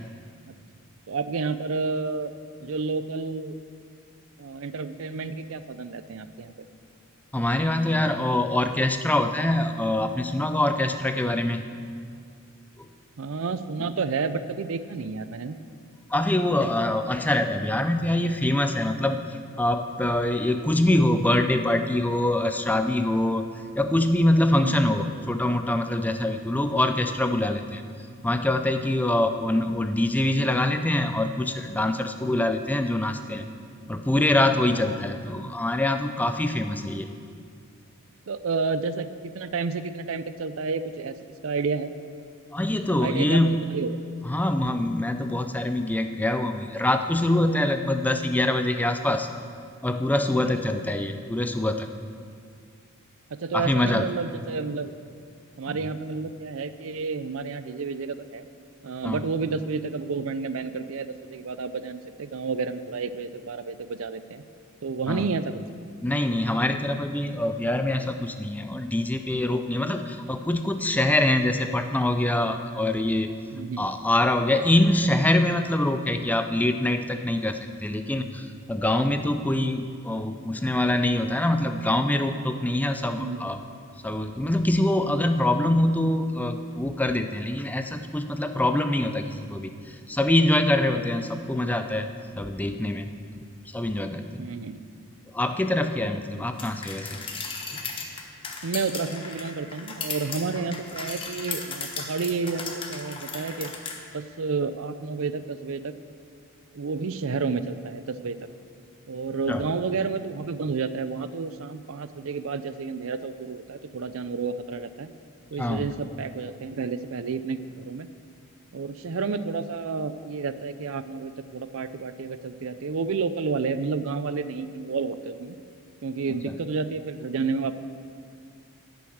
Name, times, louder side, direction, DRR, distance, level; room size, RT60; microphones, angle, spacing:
voice 1, 1.1-2.3 2.6-3.5 4.4-6.5 13.2-15.6 24.6-24.8 32.2-32.5 38.3-41.1 41.4-41.9 43.0-44.0 48.1-48.2 50.6-50.8 53.3-55.0 55.6-58.5 58.8-64.4 64.8-65.6 73.5-73.9 83.1-83.5 94.4-94.9 98.6-103.7 104.1-105.9 106.7-108.4 109.1-115.1 115.5-118.1 118.7-125.6 126.0-127.7, right 4 dB, 70° right, 12 dB, 0.5 m, -30 dB
voice 2, 7.3-11.6 12.8-12.9 16.1-23.5 23.8-27.8 28.2-33.5 33.9-37.1 42.5-43.6 44.2-49.3 49.8-51.9 53.5-54.1 55.6-55.9 59.0-59.2 65.1-65.3 66.0-73.4 73.8-83.6 84.0-92.1 92.4-93.1 93.7-94.5 95.3-97.2 109.5-109.7 115.6-115.9, left 1 dB, 10° left, 7 dB, 0.4 m, -24 dB
sound 1, 96.6-104.0, left 4 dB, 25° left, 1.1 m, -36 dB
11.0 x 7.0 x 7.9 m, 2.2 s
head